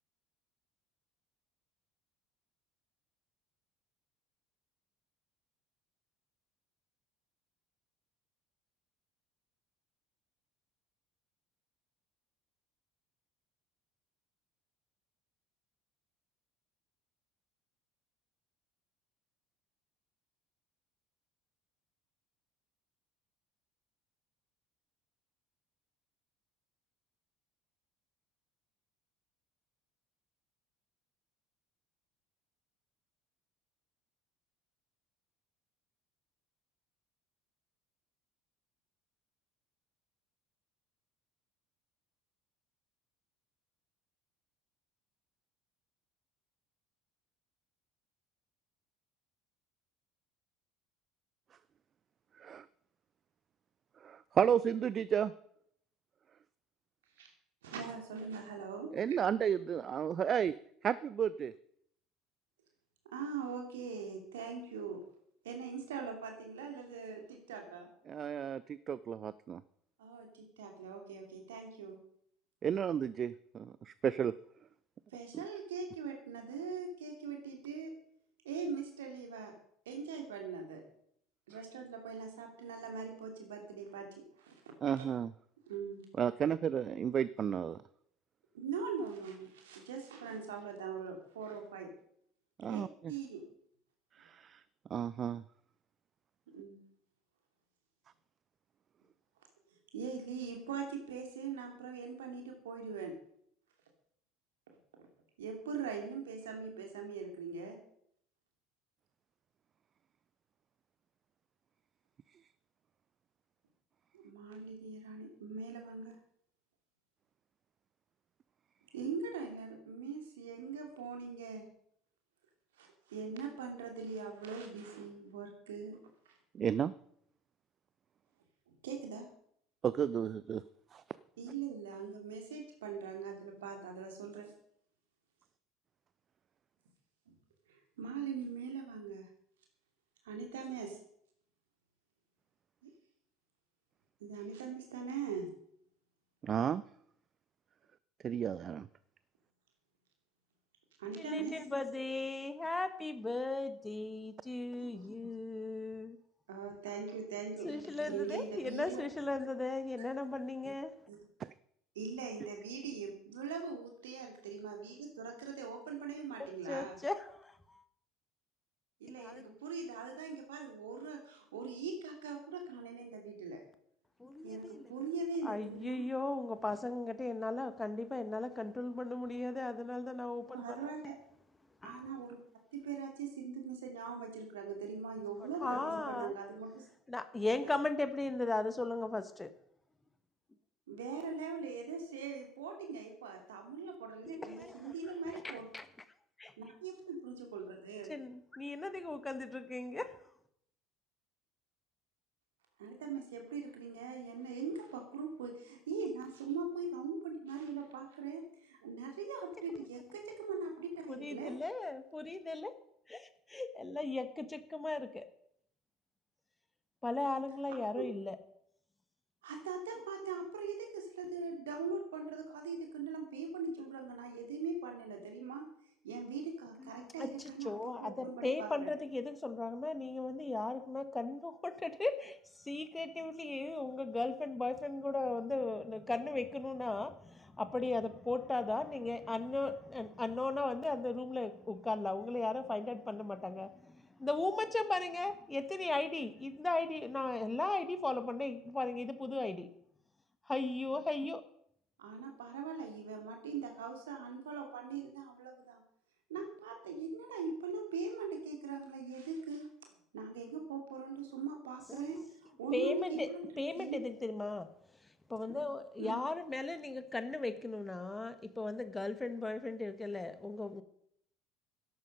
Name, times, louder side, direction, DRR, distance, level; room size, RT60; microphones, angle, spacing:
voice 1, 54.0-55.3 58.9-60.5 60.8-61.5 68.1-69.6 72.6-74.3 75.3-75.5 84.8-85.3 86.2-87.8 92.6-93.1 94.2-94.6 94.9-95.4 126.5-126.9 129.8-130.6 130.9-131.0 146.4-146.8 148.2-148.9 161.4-161.5, right 8 dB, 35° right, 18 dB, 0.4 m, -33 dB
voice 2, 57.6-58.9 63.1-65.0 65.4-67.9 70.0-72.0 75.1-77.9 78.4-79.5 79.9-80.8 81.5-85.0 85.7-86.0 88.5-91.9 92.7-93.4 96.5-96.8 99.9-103.1 105.4-107.8 114.1-116.2 118.9-121.7 122.8-126.0 128.7-129.3 131.4-134.5 137.7-139.3 140.2-141.0 142.8-142.9 144.2-145.5 151.0-151.6 154.8-155.1 156.5-157.7 158.1-159.0 161.1-161.2 161.9-167.0 169.0-173.6 174.4-176.1 180.5-181.2 181.8-182.4 182.7-186.9 190.9-195.7 196.6-198.1 202.8-211.5 217.9-218.0 219.4-225.7 226.0-228.9 252.0-255.8 256.3-259.7 260.1-263.4 263.8-264.0 266.0-266.2, right 5 dB, 70° right, 4 dB, 2.8 m, -41 dB
voice 3, 151.2-156.2 157.6-161.0 166.4-167.8 169.1-169.5 174.2-174.8 175.4-181.1 181.8-182.0 185.6-186.3 187.1-189.5 194.3-194.9 195.3-195.9 196.4-196.5 198.1-200.2 211.1-212.7 213.1-215.3 217.0-218.4 226.8-226.9 227.2-249.7 250.5-251.4 261.9-262.3 262.7-263.3 263.6-264.7 265.3-270.8, left 2 dB, 15° left, 11 dB, 1.3 m, -37 dB
13.0 x 11.5 x 5.4 m, 0.69 s
figure-of-eight pair, 65°, 0 cm